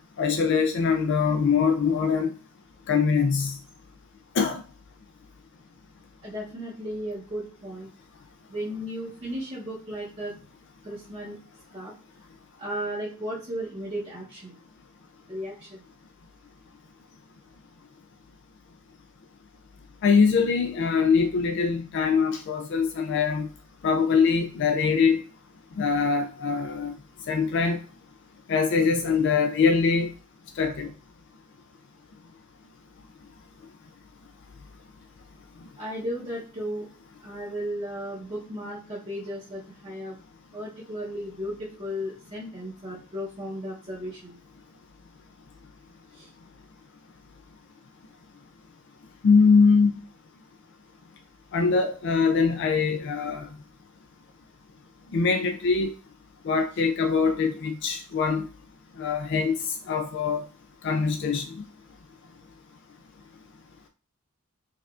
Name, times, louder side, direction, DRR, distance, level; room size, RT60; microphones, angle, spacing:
voice 1, 0.2-2.3 2.9-3.5 4.4-4.6 20.0-23.5 23.8-25.2 25.8-26.9 27.3-27.8 28.5-30.1 30.6-30.9 49.2-50.0 51.5-53.5 55.1-55.9 56.4-58.4 59.0-59.5 59.9-60.5 60.8-61.4, left 5 dB, 55° left, 6 dB, 0.3 m, -23 dB
voice 2, 6.2-7.9 8.5-10.3 10.8-11.4 11.7-11.9 12.6-14.6 15.3-15.8 35.8-36.9 37.2-40.2 40.5-44.4 46.1-46.3, equal, 30° right, -6 dB, 0.8 m, -35 dB
4.7 x 2.4 x 2.4 m, 0.38 s
head